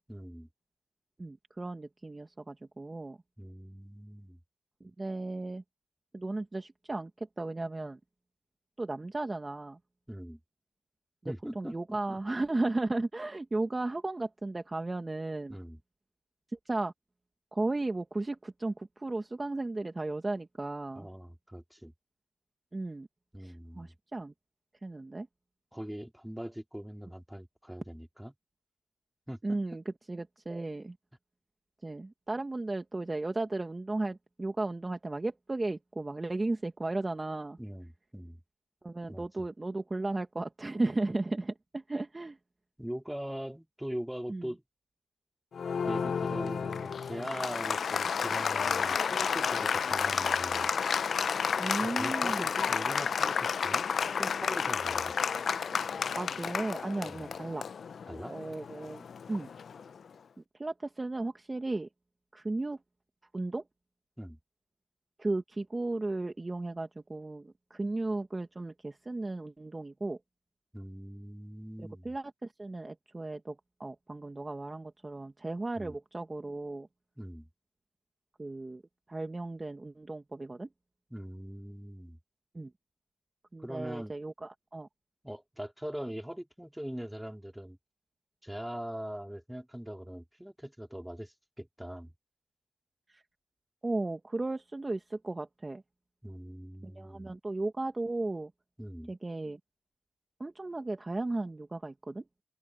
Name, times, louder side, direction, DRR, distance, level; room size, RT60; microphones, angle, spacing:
voice 1, 0.1-0.5 3.4-4.4 10.1-10.4 11.2-12.2 15.5-15.8 21.0-21.9 23.3-23.9 25.7-28.3 29.3-29.4 37.6-38.4 39.1-39.3 42.8-44.6 45.8-50.7 51.8-53.9 54.2-55.1 58.1-58.4 64.2-64.4 70.7-72.1 75.8-76.0 77.2-77.5 81.1-82.2 83.6-84.1 85.2-87.8 88.4-92.1 96.2-97.3 98.8-99.1, equal, 5° right, 3.7 m, -41 dB
voice 2, 1.2-3.2 4.8-5.6 6.1-8.0 8.8-9.8 11.2-15.6 16.5-16.9 17.5-21.1 22.7-23.1 23.4-24.3 24.8-25.3 29.4-31.0 31.8-37.6 38.8-42.4 44.3-44.5 51.6-52.5 56.1-57.7 58.3-59.5 60.5-61.9 62.3-62.8 63.3-63.7 65.2-70.2 71.8-76.9 78.4-78.8 79.1-80.7 82.5-82.7 83.5-84.9 93.1-93.2 93.8-95.8 96.8-98.5 99.1-99.6 100.4-102.2, right 2 dB, 25° right, 2.0 m, -35 dB
Applause, 45.5-59.9, left 6 dB, 60° left, 0.7 m, -31 dB
open air
supercardioid pair, 60°, 0 cm